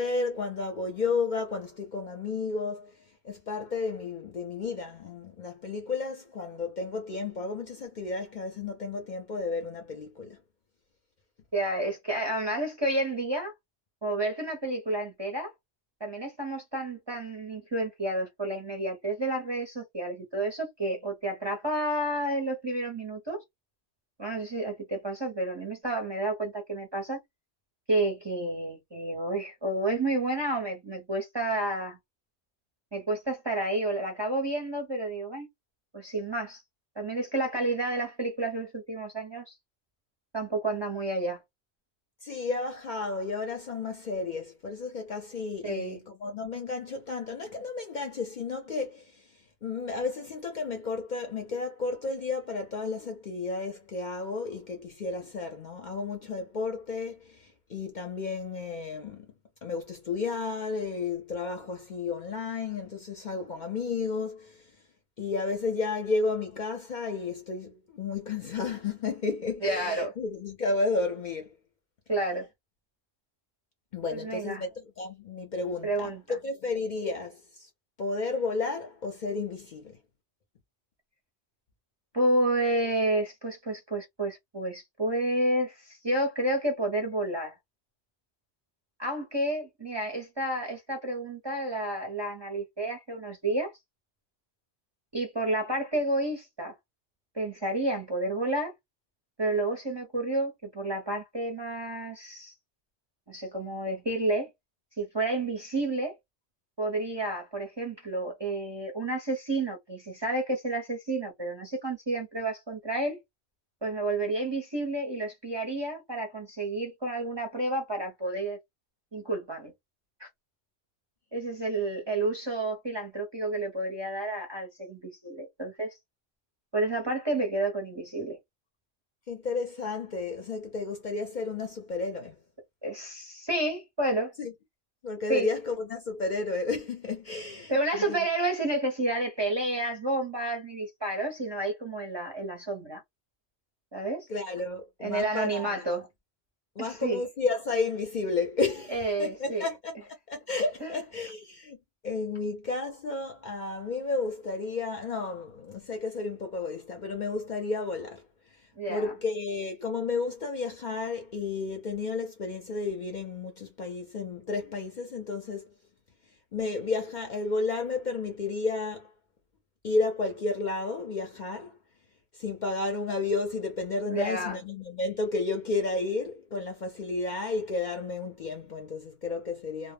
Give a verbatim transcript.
cuando hago yoga, cuando estoy con amigos. Es parte de mi, de mi vida. En las películas, cuando tengo tiempo, hago muchas actividades que a veces no tengo tiempo de ver una película. Ya, es que además es que hoy en día, como verte una película entera, también estamos tan, tan influenciados por la inmediatez de las redes sociales y todo eso que o te atrapa en los primeros minutos, bueno, no sé si a ti te pasa, pero a mí me estaba, me he dado cuenta que me pasa que, que, que uy, o es muy buena o me, me cuesta, me cuesta estar ahí, o la acabo viendo, pero digo, bueno, pues sin más. También es que la calidad de las películas de los últimos años tampoco anda muy allá. Sí, ha bajado y ahora son más series. Por eso es que casi, eh, Sí, como no me engancho tanto, no es que no me enganche, sino que mm, a veces siento que me corta, me queda corto el día para todas las actividades que hago y que quisiera hacer, ¿no? Hago mucho deporte y también eh, me gusta estudiar, eh, trabajo así online, entonces salgo con amigos y a veces ya llego a mi casa y estoy muy cansada claro, y acabo de dormir. claro. Bueno, Pues entonces me venga, toca mi pregunta. ¿Qué pregunta. preferirías? ¿Poder volar o ser invisible? Pues, pues, pues, pues, pues, pues, pues, yo creo que poder volar. Aunque, mira, esta, esta pregunta la, la analicé hace unos días y por la parte egoísta pensaría en poder volar, pero luego se me ocurrió que por la parte más, no sé cómo decirle, si fuera invisible, podría, por ejemplo, eh, un asesino que se sabe que es el asesino, pero no se consiguen pruebas contra él, pues me volvería invisible y lo espiaría para conseguir con alguna prueba para poder inculparle. Ese es el, el uso filantrópico que le podría dar a- al ser invisible. Entonces, por esa parte me quedo con invisible. Qué interesante. O sea, que te gustaría ser una superhéroe. Eh, Sí, bueno, Sí, porque serías sí. como una superhéroe. Pero una Y superhéroe sin necesidad de peleas, bombas ni disparos, sino ahí como en la, en la sombra, ¿sabes? claro, En el más para, anonimato. más como un Sí, C S I invisible. eh, sí. En mi caso, a mí me gustaría, no, sé que soy un poco egoísta, pero me gustaría volar. Ya, Porque como me gusta viajar y he tenido la experiencia de vivir en muchos países, en tres países, entonces me viaja, el volar me permitiría ir a cualquier lado, viajar, sin pagar un avión, sin depender de nadie, sino ya, en el momento que yo quiera ir, con la facilidad y quedarme un tiempo. Entonces creo que sería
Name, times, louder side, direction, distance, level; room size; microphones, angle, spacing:
voice 1, 0.0-2.9 3.2-10.4 42.2-49.2 49.6-59.3 59.6-64.6 65.2-71.5 73.9-77.7 78.0-80.0 129.3-132.4 134.4-134.5 135.0-138.2 144.3-145.7 146.8-149.9 150.3-151.8 152.0-158.2 158.9-165.7 166.5-169.1 169.8-171.8 172.3-179.9, left 3 dB, 55° left, 0.6 m, -32 dB
voice 2, 11.5-13.5 14.0-15.5 16.0-23.4 24.2-27.2 27.9-32.0 32.9-35.5 35.9-36.6 37.0-39.5 40.3-41.4 45.6-46.0 69.6-70.1 72.1-72.5 74.1-74.6 75.8-76.4 82.1-87.5 89.0-93.7 95.1-96.7 97.4-98.7 99.4-102.5 103.3-104.5 105.0-106.1 106.8-113.2 113.8-118.6 119.1-119.7 120.2-120.3 121.3-125.9 126.7-128.4 132.8-134.3 135.3-135.5 137.7-143.0 143.9-144.3 145.0-146.0 146.8-147.2 148.9-149.7 150.8-150.9 158.8-159.1 174.1-174.6, right 2 dB, 30° right, 0.5 m, -30 dB
2.0 x 2.0 x 3.2 m
omnidirectional pair, 1.1 m